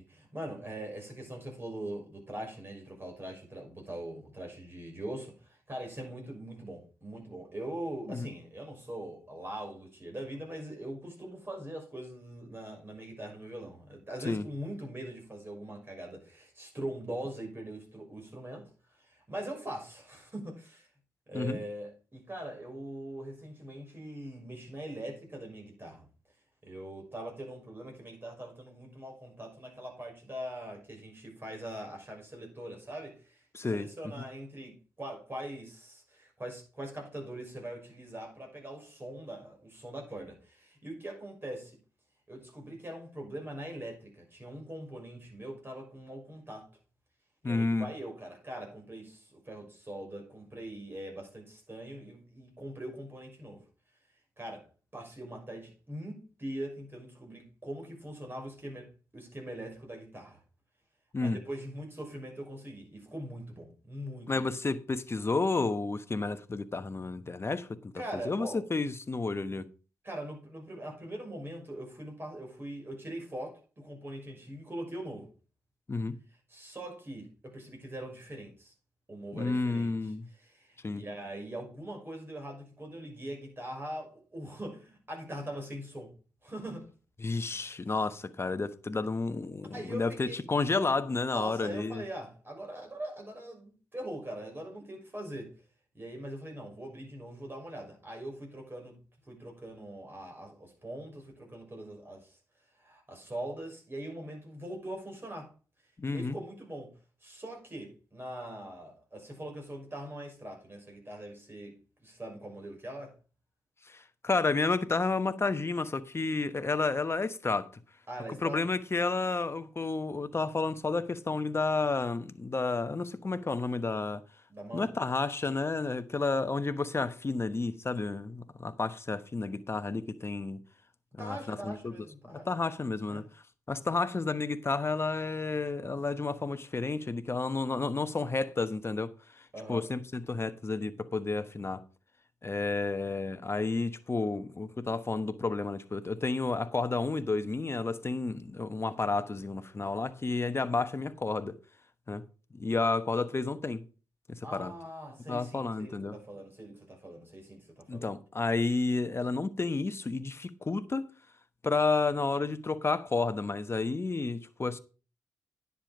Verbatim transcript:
Mano, é, essa questão que você falou do, do traste, né? De trocar o traste, tra- botar o, o traste de, de osso. Cara, isso é muito, muito bom. Muito bom. Eu, assim, eu não sou lá o luthier da vida, mas eu costumo fazer as coisas na, na minha guitarra e no meu violão. Às vezes com Sim. muito medo de fazer alguma cagada estrondosa e perder o, instru- o instrumento. Mas eu faço. Uhum. É, e cara, eu recentemente mexi na elétrica da minha guitarra. Eu tava tendo um problema que a minha guitarra tava tendo muito mau contato naquela parte da que a gente faz a, a chave seletora, sabe? Sei. Uhum. Selecionar entre qua- quais, quais, quais captadores você vai utilizar para pegar o som da, o som da corda. E o que acontece? Eu descobri que era um problema na elétrica. Tinha um componente meu que tava com mau contato. E aí Hum, vai eu, cara. Cara, comprei o ferro de solda, comprei é, bastante estanho e, e comprei o componente novo. Cara, passei uma tarde inteira tentando descobrir como que funcionava o esquema, o esquema elétrico da guitarra. Mas hum. depois de muito sofrimento eu consegui. E ficou muito bom. Muito Mas bom. você pesquisou o esquema elétrico da guitarra na internet pra tentar fazer? Cara, Ou você ó, fez no olho ali? cara, no, no, prim- a primeiro momento eu fui no, pa- eu fui, eu tirei foto do componente antigo e coloquei o novo. Uhum. Só que eu percebi que eles eram diferentes. O novo era diferente. Hum, E sim. aí alguma coisa deu errado que quando eu liguei a guitarra, o- a guitarra tava sem som. Vixe, nossa, cara, deve ter dado Aí um. eu Deve ter te fiquei. congelado, né, na hora Nossa, aí eu ali. falei, ah, agora, agora, agora ferrou, cara. Agora eu não tenho o que fazer. E aí, mas eu falei, não, vou abrir de novo, vou dar uma olhada. Aí eu fui trocando, fui trocando a- a- as pontas, fui trocando todas as, as, as soldas, e aí o momento voltou a funcionar. E aí ficou Uhum. muito bom. Só que na. Você falou que a sua guitarra não é extrato, né? Essa guitarra deve ser. Você sabe qual modelo que ela é? Cara, a minha guitarra é uma Tajima, só que ela, ela é extrato. Ah, Só ela é que o problema é extrato? que ela. Eu, eu, eu tava falando só da questão ali da, da. Eu não sei como é que é o nome da. Da Não é mão? tarraxa, né? É aquela onde você afina ali, sabe? A parte que você afina a guitarra ali, que tem a Tarraxa, afinação de tarraxa todas. mesmo. É Tarraxa. tarraxa mesmo, né? As tarraxas da minha guitarra, ela é, ela é de uma forma diferente, ali, que elas não, não, não são retas, entendeu? Tipo, Aham. cem por cento retas ali para poder afinar. É, aí, tipo, o que eu tava falando do problema, né? Tipo, eu tenho a corda um e dois minha, elas têm um aparatozinho no final lá que ele abaixa a minha corda, né? E a corda três não tem esse aparato. Ah, Eu sei tava sim, falando, sei do que você tá entendeu? falando, sei do que você tá falando, sei sim do que você tá falando. Então, aí ela não tem isso e dificulta pra na hora de trocar a corda, mas aí, tipo, é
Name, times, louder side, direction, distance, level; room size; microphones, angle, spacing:
voice 1, 0.0-20.9 21.3-26.1 26.6-41.8 42.3-46.7 47.4-53.6 54.4-54.7 54.9-60.4 61.2-64.5 68.0-68.6 70.0-75.3 76.5-78.7 79.1-86.1 86.4-86.9 87.5-87.6 89.7-90.4 91.3-95.6 95.9-99.0 99.3-102.4 102.8-105.5 106.1-106.9 107.2-113.1 118.1-118.7 124.5-124.9 131.2-132.5 133.1-133.2 139.5-139.9 154.4-158.1, right 1 dB, 30° right, 6.2 m, -42 dB
voice 2, 33.5-33.9 34.2-34.3 47.4-47.9 61.1-61.4 64.3-69.7 75.9-76.2 79.3-80.3 80.8-81.0 87.2-92.0 106.0-106.4 113.9-117.7 118.4-124.2 124.7-130.6 131.1-131.9 132.4-133.2 133.7-139.1 139.4-141.8 142.4-151.6 152.1-152.2 152.5-153.8 154.3-154.7 155.3-156.1 157.9-161.1 161.6-164.8, left 3 dB, 35° left, 1.1 m, -31 dB
10.0 x 7.1 x 5.0 m
hypercardioid pair, 40°, 8 cm